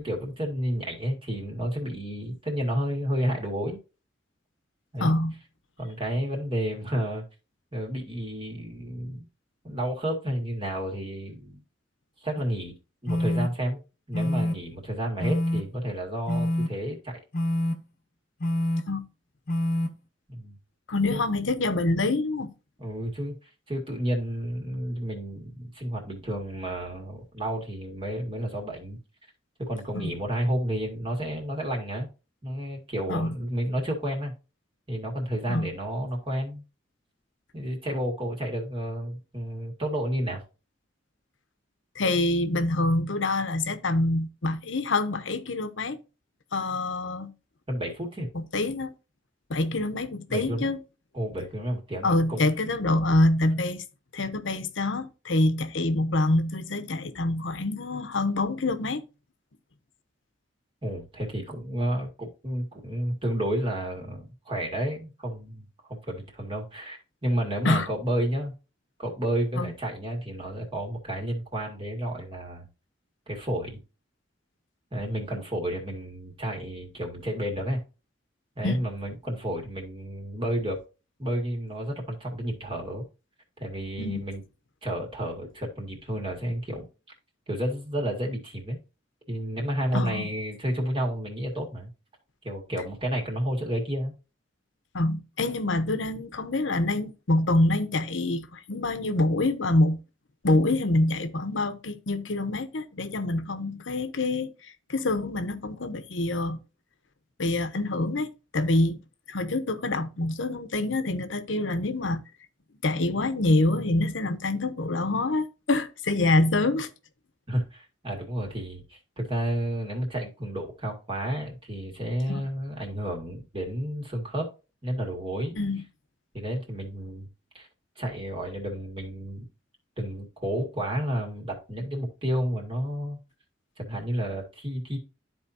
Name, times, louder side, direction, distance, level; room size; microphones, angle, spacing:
voice 1, 0.0-3.8 4.9-5.2 5.8-7.2 7.7-9.3 9.6-11.6 12.2-12.7 13.0-13.8 14.1-17.2 20.3-20.6 21.1-21.2 22.8-23.3 23.7-29.0 29.6-32.1 32.4-34.3 34.9-36.6 37.5-40.4 47.7-48.3 50.3-50.7 51.1-52.5 60.8-68.5 69.0-72.7 73.3-73.8 74.9-77.8 78.6-80.8 81.2-83.0 83.6-84.4 84.8-86.8 87.5-88.8 89.3-91.9 92.4-94.1 117.5-124.5 124.8-125.6 126.3-127.3 127.5-127.7 128.0-129.4 130.0-133.2 133.8-135.0, equal, 30° right, 2.1 m, -31 dB
voice 2, 5.0-5.3 18.9-19.0 20.9-22.5 29.9-30.1 33.1-33.3 35.5-35.7 42.0-46.0 46.5-47.3 48.3-48.9 49.5-50.8 52.0-53.8 54.1-59.0 67.6-67.9 69.6-69.7 78.6-78.8 84.0-84.3 89.9-90.3 94.9-100.0 100.4-104.5 104.9-106.6 107.4-109.0 109.3-112.2 112.8-116.9 122.3-122.4 125.6-125.8, left 2 dB, 85° left, 1.0 m, -26 dB
sound 1, 12.4-12.5 13.1-13.5 14.1-14.5 15.2-15.6 16.3-16.7 17.3-17.7 18.4-18.8 19.5-19.9, left 1 dB, 45° left, 1.0 m, -26 dB
12.5 x 4.3 x 2.8 m
head